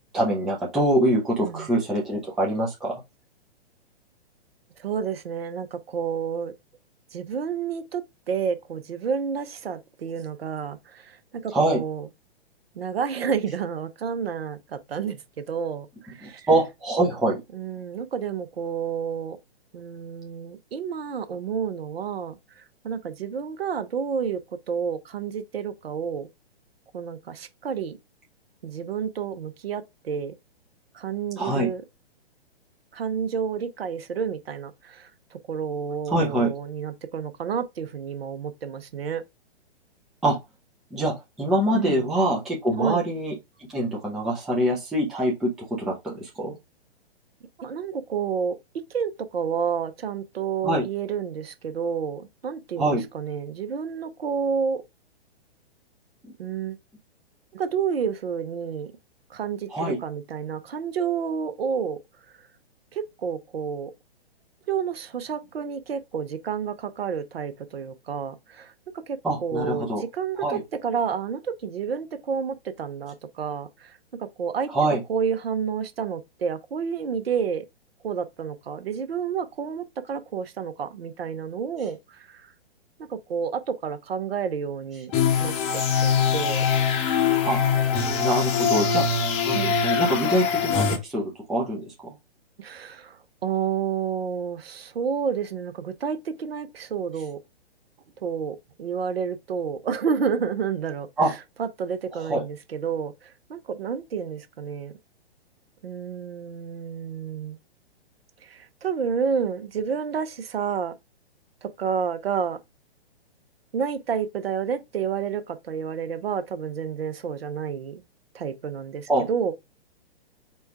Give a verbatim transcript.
ために、なんかどういうことを工夫されてるとかありますか？そうですね、なんかこう、自分にとって、こう自分らしさっていうのが、なんかはい。こう、長い間分かんなかったんですけど、あ、はいはい。うん、なんかでもこう、うーん、今思うのは、ま、なんか自分がどういうことを感じてるかを、こうなんかしっかり自分と向き合って感じはい。る、感情を理解するみたいなとはいはい。ころになってくるのかなっていう風に今思ってますね。あ、じゃあ、今までは結構はい。周りに意見とか流されやすいタイプってことだったんですか？ま、なんかこう、意見とかはちゃんとはい、言えるんですけど、何て言うんはい、ですかね、自分のこう、うん、がどういう風に感じてはい。るかみたいな感情を結構こう、感情の咀嚼に結構時間がかかるタイプというか、なんか結構あ、なるほこう、時ど。間が経っはい、てから、ああの時自分ってこう思ってたんだとか、なんかこう相手はい、がこういう反応をしたのって、あ、こういう意味でこうだったのか、で、自分はこう思ったからこうしたのかみたいなのを、なんかこう後から考えるようになってきていて、あ、なるほど。じゃあ、そうですね、なんか具体的なエピソードとかあるんですか？ああ、そうですね、なんか具体的なエピソードと言われると、なんだろう、あ、パッと出てこないはい、んですけど、なんか、なんて言うんですかね、うーん、多分、自分らしさとかがないタイプだよねって言われるかと言われれば、多分全然そうじゃないタイプなんですけあ、ど、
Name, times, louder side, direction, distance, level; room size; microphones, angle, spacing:
voice 1, 0.1-3.0 11.5-11.8 16.2-17.4 31.4-31.7 36.1-36.5 40.2-40.4 40.9-43.3 43.7-46.5 50.6-50.9 52.8-53.0 59.7-60.0 69.2-70.0 70.4-70.6 74.7-75.0 87.5-87.6 88.2-89.1 89.4-92.1 101.2-101.3 102.1-102.4 119.1-119.2, right 1 dB, ahead, 0.3 m, -24 dB
voice 2, 4.8-6.5 7.1-12.1 12.7-16.5 17.5-19.4 19.7-24.4 24.7-26.3 26.9-28.0 28.6-30.3 30.9-31.8 32.9-39.2 41.7-42.0 42.8-43.0 47.6-48.6 48.9-54.8 56.4-56.8 57.5-58.9 59.3-62.0 62.9-63.9 64.7-68.7 69.1-74.7 75.1-77.6 78.0-82.5 83.1-85.1 85.4-86.7 89.5-89.7 92.6-97.4 98.2-104.9 105.8-107.6 108.4-110.9 111.6-112.6 113.7-118.0 118.3-119.5, right 7 dB, 65° right, 0.8 m, -30 dB
sound 1, 85.1-91.0, left 6 dB, 20° left, 0.7 m, -23 dB
4.3 x 2.3 x 4.5 m
figure-of-eight pair, 125°, 32 cm